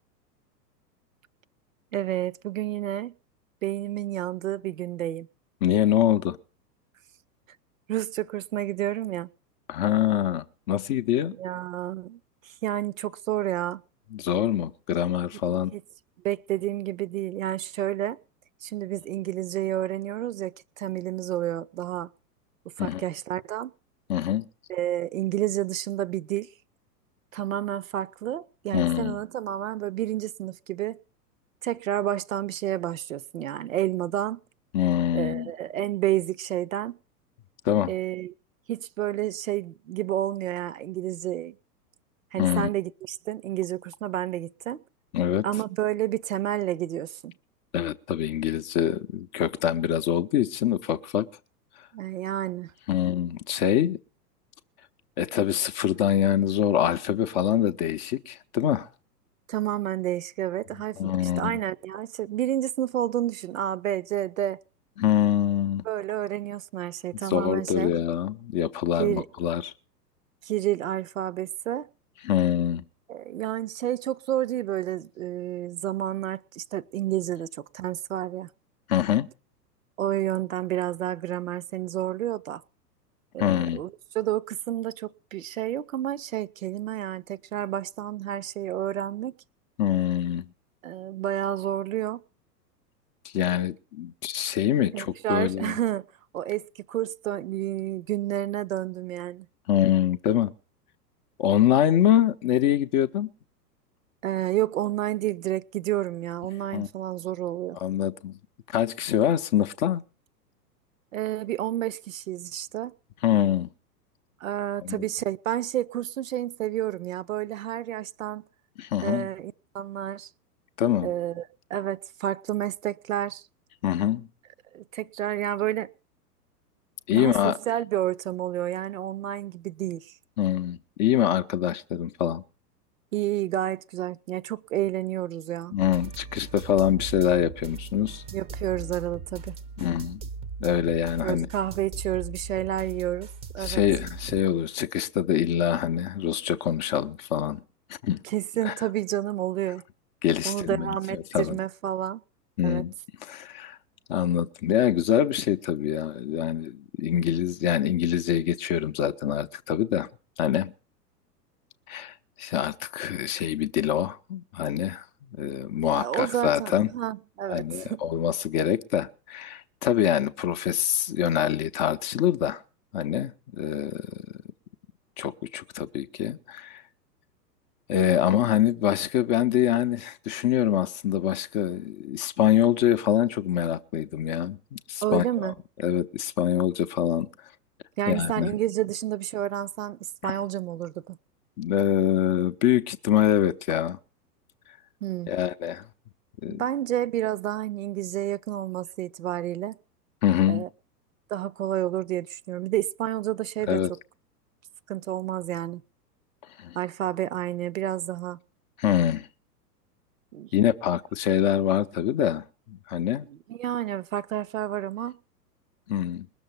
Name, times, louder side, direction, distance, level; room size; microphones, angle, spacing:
voice 1, 1.9-3.1 3.6-5.3 7.9-9.3 11.4-12.2 12.6-13.8 15.7-15.8 16.2-18.2 18.6-22.1 22.8-23.7 24.7-26.5 27.3-31.0 31.6-34.4 35.1-37.0 37.9-38.3 38.7-41.6 42.3-44.8 45.4-47.3 51.9-52.7 59.5-64.6 65.8-67.9 69.0-69.3 70.4-71.9 73.1-78.5 80.0-82.6 83.3-89.3 90.8-92.2 94.9-96.1 96.3-99.5 104.2-107.8 111.1-112.9 114.4-118.4 119.0-120.3 121.0-121.4 121.7-123.4 124.7-125.9 127.1-130.1 133.1-135.7 138.3-139.6 141.2-143.3 143.5-143.8 148.2-149.8 150.4-152.2 152.6-152.8 165.9-168.0 185.0-185.6 188.0-191.2 195.0-195.3 196.5-199.8 200.5-200.7 201.3-203.8 204.9-205.8 206.7-208.4 210.3-210.5 213.3-215.2, right 13 dB, 55° right, 0.8 m, -30 dB
voice 2, 5.6-6.4 9.7-11.3 14.1-15.7 22.8-23.0 24.1-24.4 28.7-29.2 34.7-35.5 37.6-37.9 42.4-42.7 45.1-45.5 47.7-51.3 52.9-54.0 55.2-58.9 61.0-61.6 65.0-65.8 67.2-69.7 72.2-72.8 78.9-79.3 83.4-83.8 89.8-90.5 93.2-95.8 99.7-100.5 101.4-103.3 106.7-106.9 107.7-108.4 108.7-110.0 113.2-113.7 114.8-115.0 118.8-119.3 120.8-121.1 123.8-124.3 127.1-127.6 130.4-132.4 135.7-138.2 139.8-140.2 140.6-141.5 143.6-147.6 147.9-148.2 148.6-148.7 150.2-151.6 152.6-152.9 153.2-153.8 154.1-160.1 160.4-160.7 161.9-165.0 165.4-166.9 167.5-172.6 172.9-174.3 175.2-176.8 177.9-185.5 185.8-187.3 188.1-188.5 190.2-190.4 191.6-194.0 195.3-195.8 196.4-196.6 200.2-200.6 203.7-203.9 206.6-206.8 208.8-209.3 210.5-213.3 215.9-216.3, left 11 dB, 30° left, 0.7 m, -25 dB
sound 1, 135.8-144.4, right 4 dB, 10° right, 0.7 m, -39 dB
20.5 x 6.9 x 7.8 m
figure-of-eight pair, 105°, 49 cm